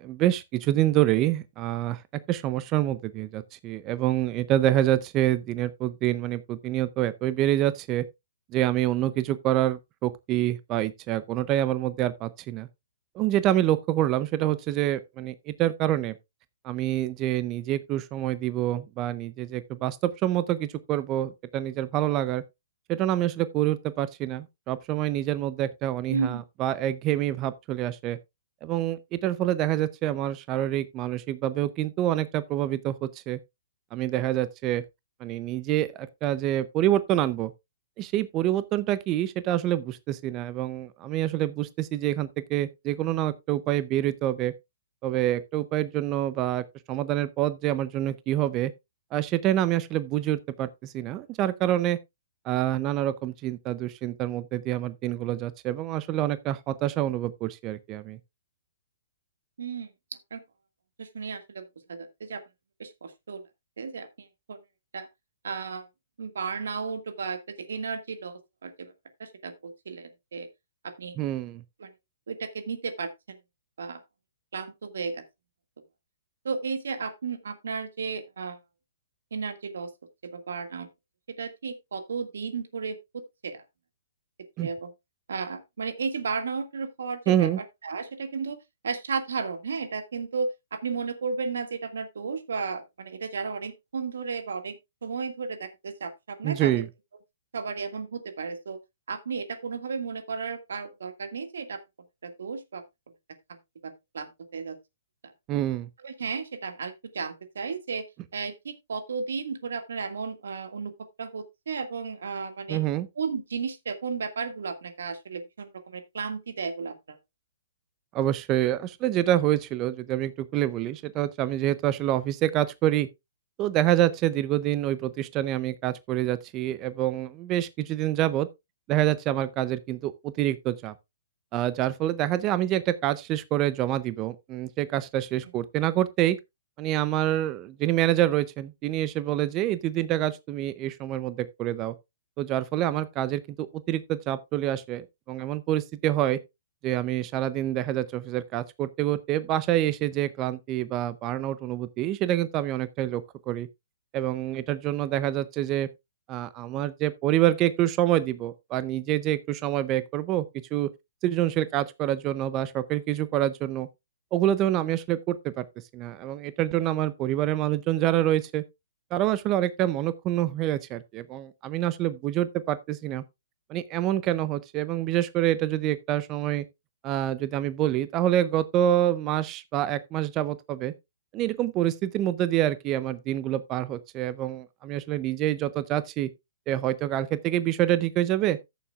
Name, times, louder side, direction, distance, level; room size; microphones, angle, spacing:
voice 1, 0.0-2.0 2.3-8.0 8.5-12.7 13.2-16.1 16.6-22.4 22.9-28.2 28.6-33.4 33.9-34.8 35.2-37.5 38.0-44.5 45.0-48.7 49.1-52.0 52.5-58.2 71.2-71.6 84.6-84.7 87.3-87.6 96.4-96.9 105.5-105.9 112.7-113.1 118.1-123.1 123.6-128.5 128.9-130.9 131.5-136.4 136.8-141.9 142.4-146.4 146.8-153.7 154.1-155.9 156.3-160.4 160.7-160.9 161.2-163.9 164.3-165.6 165.9-168.6 169.1-173.2 173.7-176.6 177.0-180.9 181.3-186.3 186.7-188.6, right 13 dB, 20° right, 0.5 m, -26 dB
voice 2, 26.1-26.4 59.6-59.9 60.3-60.4 61.0-62.4 62.8-63.4 63.8-64.6 64.9-65.1 65.4-65.9 66.2-68.9 69.2-70.5 70.8-71.2 71.8-71.9 72.3-73.4 73.8-74.0 74.5-75.2 76.4-78.6 79.3-79.9 80.2-80.9 81.4-83.6 84.6-84.9 85.3-88.6 88.8-96.7 97.5-98.8 99.1-101.8 102.2-102.8 103.8-104.8 105.2-105.3 106.0-108.1 108.3-110.9 111.2-112.8 113.2-117.2, right 5 dB, 90° right, 1.8 m, -34 dB
14.0 x 7.1 x 2.4 m
hypercardioid pair, 165°, 0 cm